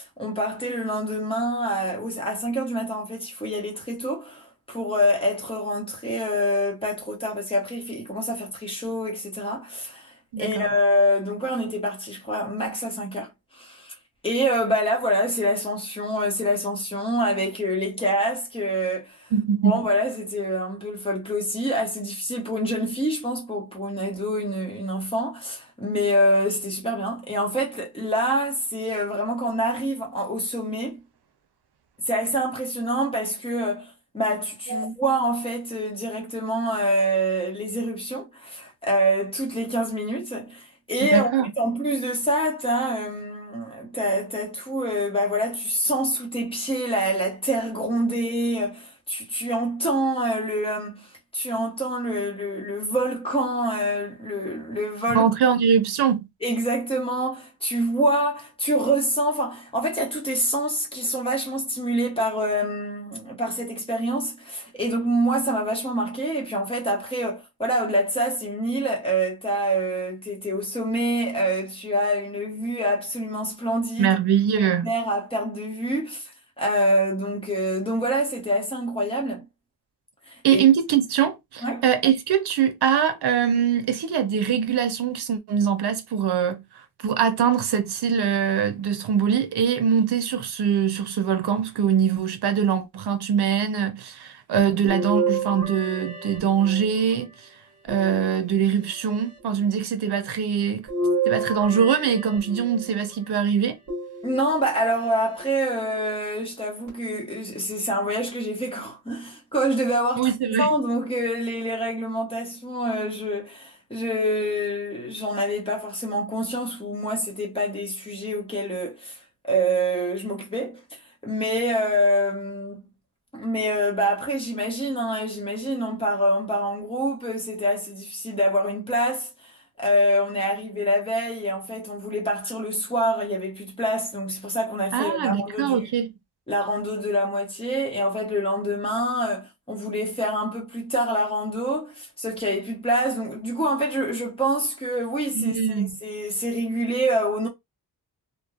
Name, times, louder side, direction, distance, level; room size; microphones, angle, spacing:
voice 1, 0.0-13.9 14.2-19.3 19.6-31.0 32.0-55.3 56.4-74.2 74.6-79.4 80.3-80.6 81.6-81.8 104.2-110.3 110.6-119.2 119.4-122.8 123.3-135.9 136.5-145.6 146.0-147.5, equal, 15° left, 0.9 m, -26 dB
voice 2, 10.3-10.6 19.3-19.8 34.7-34.9 41.1-41.5 55.1-56.3 74.0-74.9 80.4-86.6 87.0-97.3 97.9-100.9 101.3-103.8 110.2-110.7 134.9-136.1 145.3-146.0, right 8 dB, 80° right, 0.6 m, -22 dB
sound 1, 94.9-97.1 97.9-98.9 100.9-102.9 103.9-104.7 105.4-105.5 106.9-107.0, right 4 dB, 50° right, 1.3 m, -29 dB
3.0 x 2.1 x 2.4 m
wide cardioid pair, 145°, 38 cm